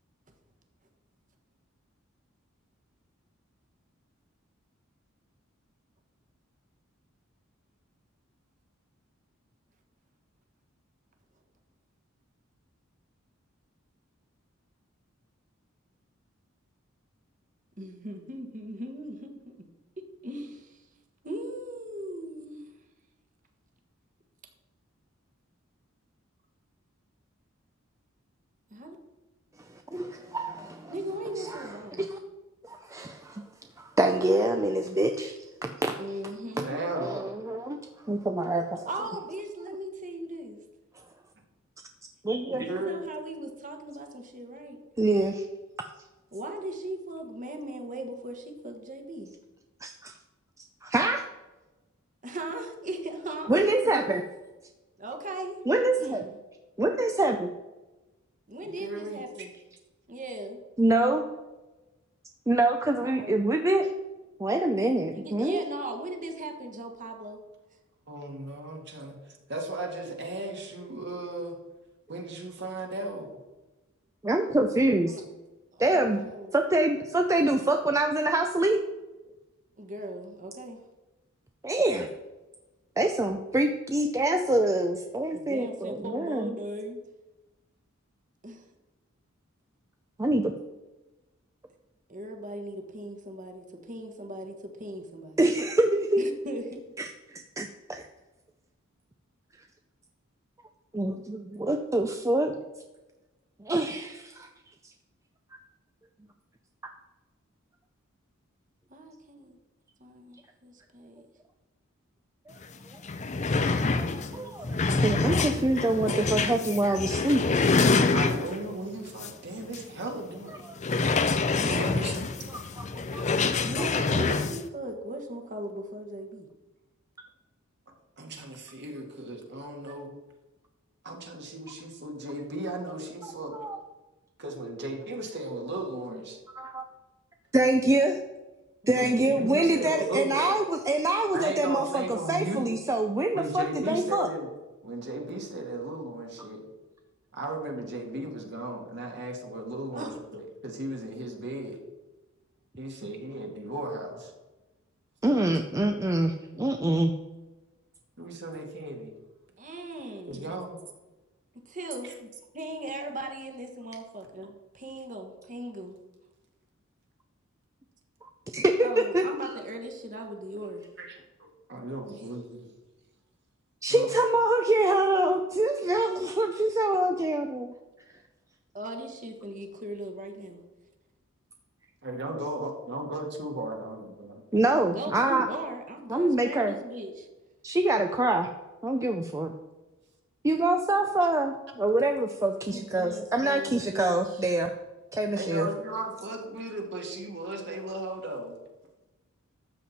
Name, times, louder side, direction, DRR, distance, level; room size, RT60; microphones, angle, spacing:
voice 1, 17.8-19.7 20.2-20.8 21.2-22.7 28.7-29.0 30.9-32.1 36.0-36.8 38.9-40.6 42.4-44.8 46.3-49.3 52.2-54.2 55.0-55.6 56.0-56.4 58.5-59.5 60.1-60.6 63.0-63.4 65.1-67.4 75.0-75.2 75.7-76.6 79.8-80.8 85.3-87.0 88.4-88.7 92.1-95.4 96.2-96.8 108.9-109.6 110.0-111.2 114.2-114.6 115.3-115.7 116.1-116.2 121.5-121.9 123.1-126.5 138.8-140.1 149.9-150.1 159.6-160.5 161.6-162.3 162.5-166.0 168.8-170.8 178.7-180.6 184.9-187.3 192.6-194.4, right 1 dB, 40° right, 4 dB, 1.4 m, -38 dB
voice 2, 29.7-30.9 31.5-31.6 32.0-32.2 32.7-33.4 33.8-35.4 35.6-36.0 36.6-36.7 37.0-37.8 38.1-38.9 42.2-42.7 45.0-45.4 49.8-50.1 50.8-51.2 53.5-54.2 55.7-56.2 56.8-57.5 60.8-61.3 62.5-63.9 64.4-65.7 74.2-75.2 75.8-76.2 76.5-78.8 81.6-82.1 83.0-86.5 90.2-90.5 95.4-96.3 97.0-98.1 100.9-102.6 103.6-104.5 106.8-106.9 112.5-112.6 113.9-117.4 120.7-120.8 122.5-122.9 123.1-123.2 123.8-123.9 133.5-133.8 136.5-136.8 137.5-138.2 138.9-144.3 155.2-157.1 168.5-169.2 173.8-177.7 184.5-185.5 186.1-186.7 187.6-188.5 188.8-189.5 190.4-194.7 195.1-195.7, right 2 dB, 15° right, 5 dB, 0.5 m, -26 dB
voice 3, 36.6-37.2 42.5-43.0 58.6-59.5 68.1-69.2 69.5-71.6 72.1-73.3 116.5-116.6 118.1-120.6 121.5-122.4 128.2-130.1 131.0-133.6 134.4-136.4 139.0-140.6 141.3-142.8 143.3-144.5 144.8-146.7 147.3-151.8 152.8-154.3 155.3-155.5 158.2-159.1 160.3-160.8 162.0-162.1 171.0-172.6 173.9-174.1 182.0-184.3 195.3-198.6, right 2 dB, 55° right, 2 dB, 2.0 m, -36 dB
sound 1, 112.6-112.7 113.0-118.7 119.2-119.3 119.7-119.8 120.8-124.6, left 3 dB, 35° left, 0.6 m, -26 dB
12.5 x 7.7 x 4.2 m, 1.1 s
head